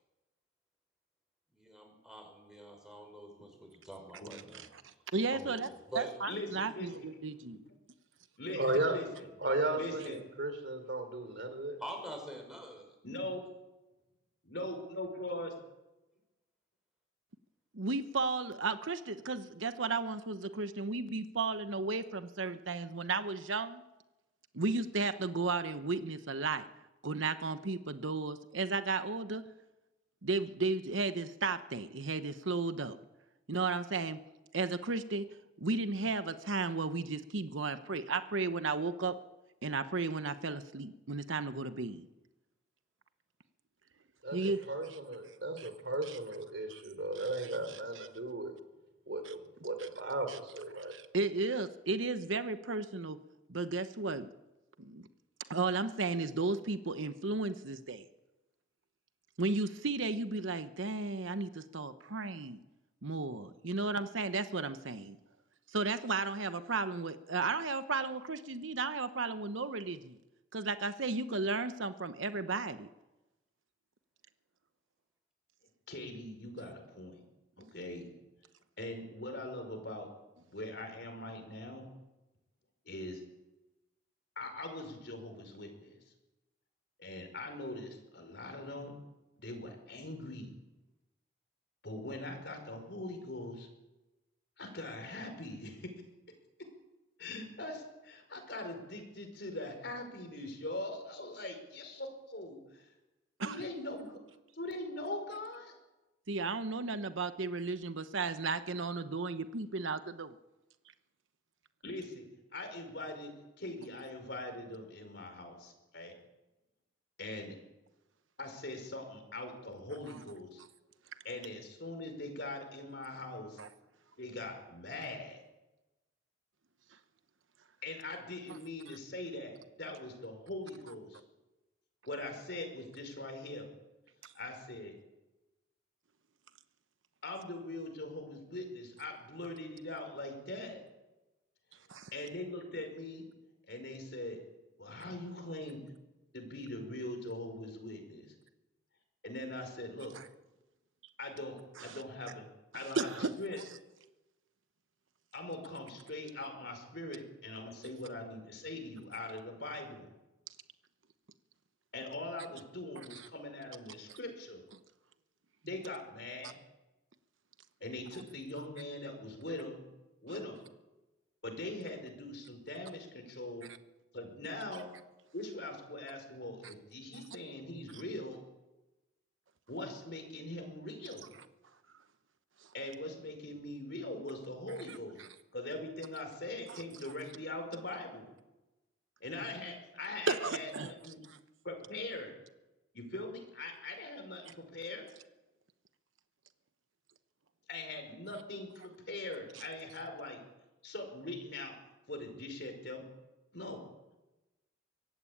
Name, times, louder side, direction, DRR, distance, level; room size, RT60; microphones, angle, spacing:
voice 1, 1.5-4.6 5.3-6.1 11.8-12.8, equal, 5° right, 2 dB, 6.2 m, -46 dB
voice 2, 4.5-5.7 5.9-7.6 17.7-23.8 24.5-26.7 27.0-29.4 30.2-33.0 33.5-34.2 34.5-35.3 35.6-39.1 39.6-42.1 44.3-44.6 45.6-45.7 46.1-46.2 46.7-46.8 47.2-47.3 47.7-48.1 49.2-49.3 49.8-49.9 50.3-50.4 50.8-53.2 53.5-54.3 54.8-55.0 55.5-58.0 59.4-62.6 63.0-65.2 65.7-70.2 70.5-72.9 103.4-103.6 106.3-110.3 123.6-123.7 134.2-134.3 141.9-142.1 150.1-150.2 151.8-152.0 152.7-153.3 163.1-163.3 164.1-164.2 176.6-176.7 184.9-185.3 186.7-186.8 190.3-190.9 191.3-191.4 194.5-194.6, right 3 dB, 80° right, 11 dB, 1.0 m, -34 dB
voice 3, 6.3-7.1 8.4-9.1 9.7-10.2 13.0-13.4 14.4-15.5 75.9-77.2 77.6-78.1 78.8-80.1 80.5-81.9 82.9-83.2 84.4-86.0 87.0-89.0 89.4-90.5 91.8-93.7 94.6-95.9 97.2-102.9 103.4-104.2 104.5-105.7 111.8-113.3 113.6-116.1 117.2-117.6 118.4-120.6 121.2-123.6 124.2-125.4 127.8-131.2 132.1-133.7 134.3-134.9 137.2-140.8 142.1-143.3 143.7-144.4 144.8-145.8 146.3-148.3 149.2-150.2 151.2-152.5 152.7-153.1 153.4-153.6 155.3-160.1 161.9-164.6 165.7-166.6 167.8-169.8 170.2-170.6 171.4-173.7 174.1-174.9 175.3-178.4 179.7-181.3 182.7-185.2 185.5-188.3 189.2-191.2 191.6-192.3 192.9-195.1 197.7-200.4 200.8-201.7 202.1-203.0 203.5-203.8, left 2 dB, 60° left, 5 dB, 5.4 m, -42 dB
voice 4, 8.5-9.0 9.4-11.8 44.2-48.6 49.1-49.4 49.6-50.9, right 2 dB, 65° right, 9 dB, 3.6 m, -35 dB
24.0 x 16.5 x 8.8 m, 1.0 s
head